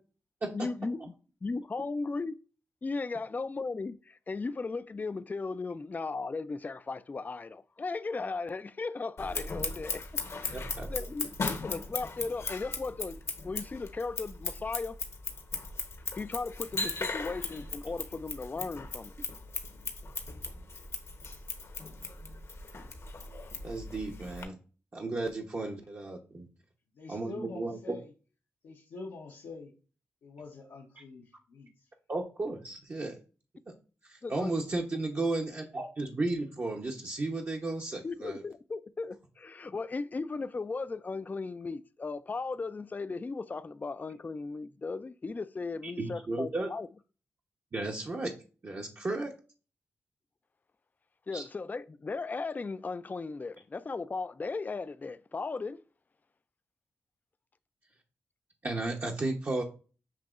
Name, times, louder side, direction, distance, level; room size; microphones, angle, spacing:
voice 1, 0.5-1.0 1.4-2.4 2.8-10.0 10.4-13.2 13.4-15.0 16.1-19.1 34.2-34.5 38.0-46.9 51.3-55.8, left 3 dB, 30° left, 0.3 m, -36 dB
Scissors, 9.2-24.5, left 3 dB, 60° left, 0.9 m, -38 dB
voice 2, 10.5-10.9 23.6-24.6 24.9-26.5 27.1-28.0 32.1-33.2 34.0-38.4 46.0-46.7 47.7-48.3 48.6-49.3 51.3-51.5 58.6-59.6, right 2 dB, 45° right, 0.8 m, -34 dB
voice 3, 26.9-28.1 28.6-29.7 30.2-31.7, left 3 dB, 85° left, 0.9 m, -45 dB
7.2 x 2.8 x 2.4 m
supercardioid pair, 45°, 5 cm